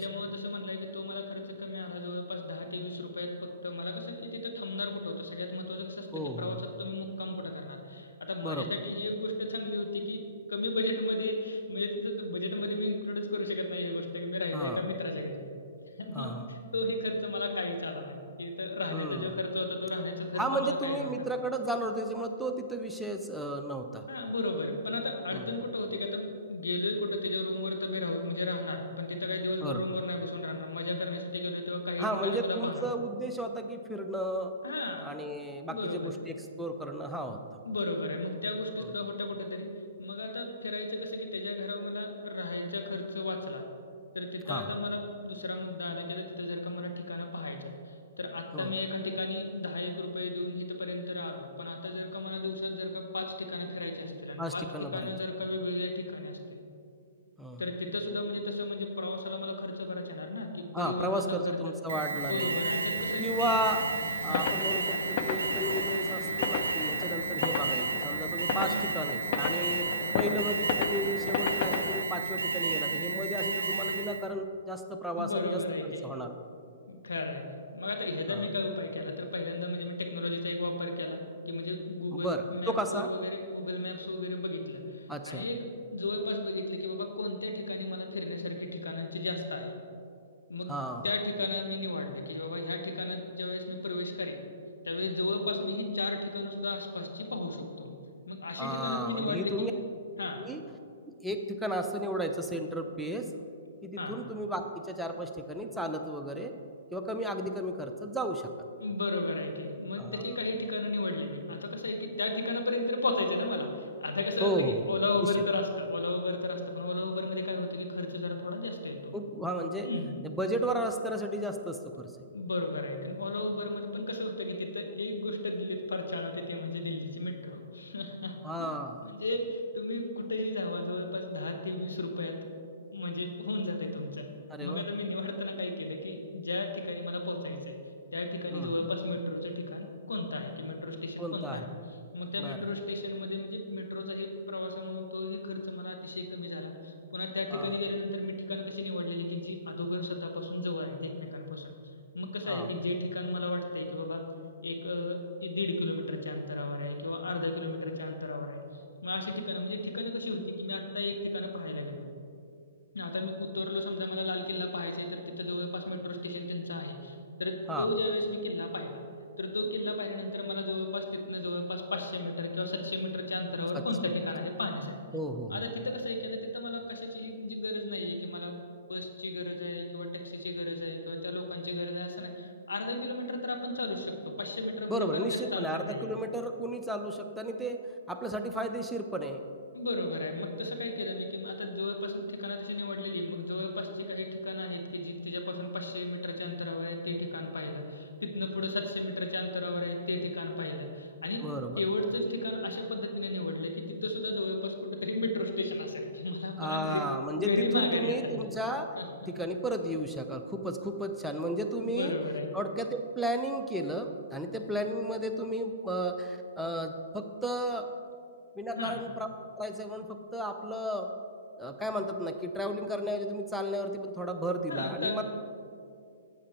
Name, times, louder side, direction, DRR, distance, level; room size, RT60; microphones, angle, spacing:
voice 1, 0.0-6.1 6.4-10.2 10.5-15.4 16.0-21.1 24.1-32.9 34.6-35.1 35.7-36.1 37.6-39.7 40.0-43.6 44.1-47.7 48.2-54.6 54.9-56.6 57.6-61.6 62.3-63.3 64.3-64.5 68.5-68.9 75.2-76.0 76.9-77.4 77.7-85.6 85.9-89.8 90.5-90.7 91.0-94.4 94.8-97.9 98.3-99.5 100.2-100.4 104.0-104.1 108.8-119.1 119.8-120.1 122.3-128.4 129.0-132.4 132.9-134.3 134.6-137.8 138.1-141.6 142.1-151.7 152.1-154.2 154.6-158.6 159.0-162.0 162.9-169.0 169.4-174.9 175.5-178.6 178.9-186.1 189.7-201.5 201.8-207.0 207.4-208.4 208.9-209.3 211.8-212.5 218.8-219.0 224.7-225.2, left 2 dB, 80° left, 4 dB, 1.0 m, -34 dB
voice 2, 6.1-6.6 8.4-8.7 14.5-14.9 16.1-16.5 18.9-19.4 20.3-24.0 25.3-25.5 29.6-29.8 32.0-34.5 35.0-37.4 44.5-44.7 48.5-48.7 54.4-55.1 57.4-57.6 60.7-62.6 63.2-63.8 64.2-69.9 70.1-76.3 78.3-78.5 82.1-83.1 85.1-85.5 90.7-91.1 98.6-99.7 100.4-100.6 101.2-103.3 103.8-106.5 106.9-108.5 110.0-110.4 114.4-114.8 115.2-115.3 119.1-119.9 120.2-122.1 128.4-129.1 134.5-134.8 138.5-138.9 141.2-141.8 142.4-142.6 147.5-147.8 152.5-152.7 167.7-167.9 175.1-175.6 184.9-187.8 188.1-189.4 201.4-201.8 206.6-208.9 209.3-212.2 212.5-217.9 218.5-219.3 219.6-221.1 221.6-225.2, right 1 dB, ahead, 4 dB, 0.6 m, -34 dB
Alarm, 61.9-74.3, right 4 dB, 75° right, 0.5 m, -32 dB
sound 1, 63.0-72.0, left 8 dB, 45° left, 0.4 m, -35 dB
8.6 x 7.8 x 4.4 m, 2.4 s
figure-of-eight pair, 120°, 0 cm